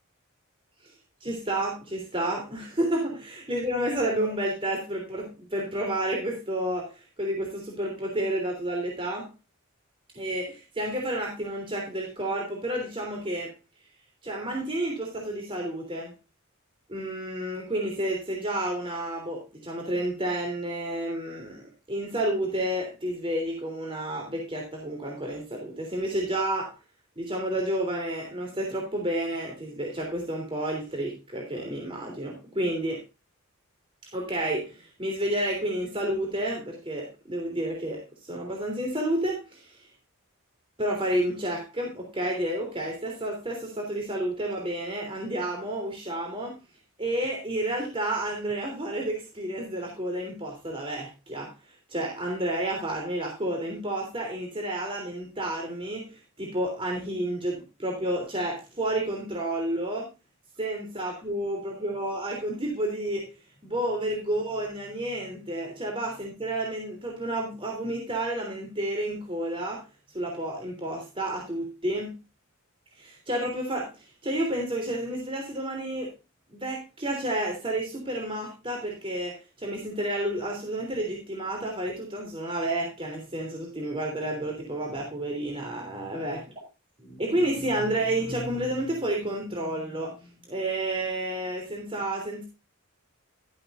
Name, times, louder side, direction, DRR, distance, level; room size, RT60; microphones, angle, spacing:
voice 1, 1.2-9.3 10.1-13.5 14.2-16.1 16.9-26.7 27.2-33.0 34.1-39.9 40.8-46.6 47.0-51.5 51.9-60.0 60.6-63.3 63.6-69.8 70.1-72.1 72.9-76.2 76.5-86.5 87.0-92.5, right 1 dB, 25° right, 1 dB, 3.2 m, -30 dB
12.5 x 11.0 x 2.6 m, 0.27 s
head